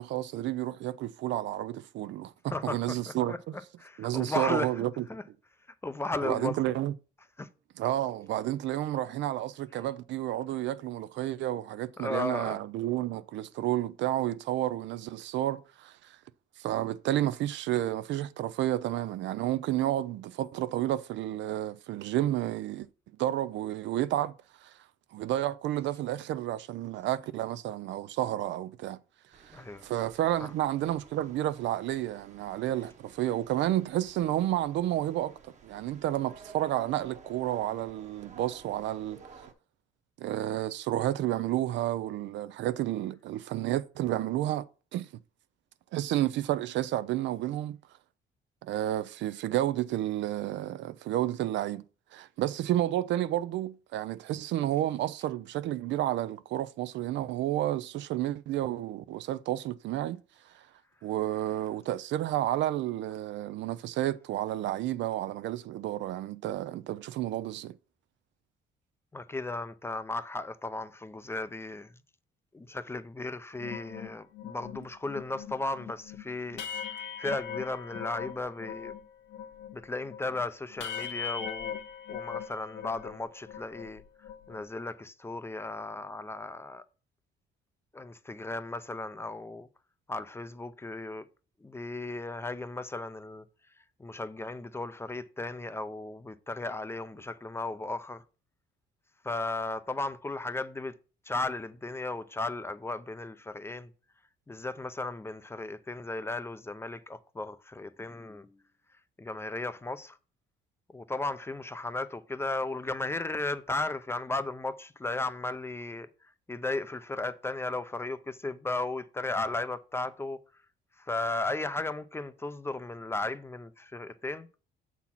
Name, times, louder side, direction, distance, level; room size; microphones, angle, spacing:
voice 1, 0.0-3.4 4.0-5.1 6.2-6.9 7.8-16.2 16.6-22.9 23.2-24.3 24.6-24.7 25.1-29.0 29.5-39.2 40.2-44.6 44.9-45.1 45.9-47.8 48.6-51.8 52.1-60.2 60.5-60.6 61.0-67.8, right 13 dB, 75° right, 0.5 m, -31 dB
voice 2, 2.5-3.4 3.8-4.8 5.1-5.2 5.8-6.6 7.4-7.5 12.0-12.6 29.5-29.9 30.4-30.5 69.1-71.9 72.5-78.9 79.7-81.8 82.1-84.0 84.5-86.8 87.9-89.7 90.1-91.3 91.6-93.4 94.0-98.2 99.2-101.0 101.3-103.9 104.5-108.6 109.2-110.2 110.9-120.4 121.0-124.5, left 2 dB, 15° left, 0.5 m, -35 dB
sound 1, 29.3-39.5, right 5 dB, 40° right, 1.1 m, -54 dB
sound 2, 73.6-79.0 79.3-83.2 83.5-84.6, left 8 dB, 80° left, 1.3 m, -40 dB
7.1 x 4.2 x 5.7 m
cardioid pair, 135°, 19 cm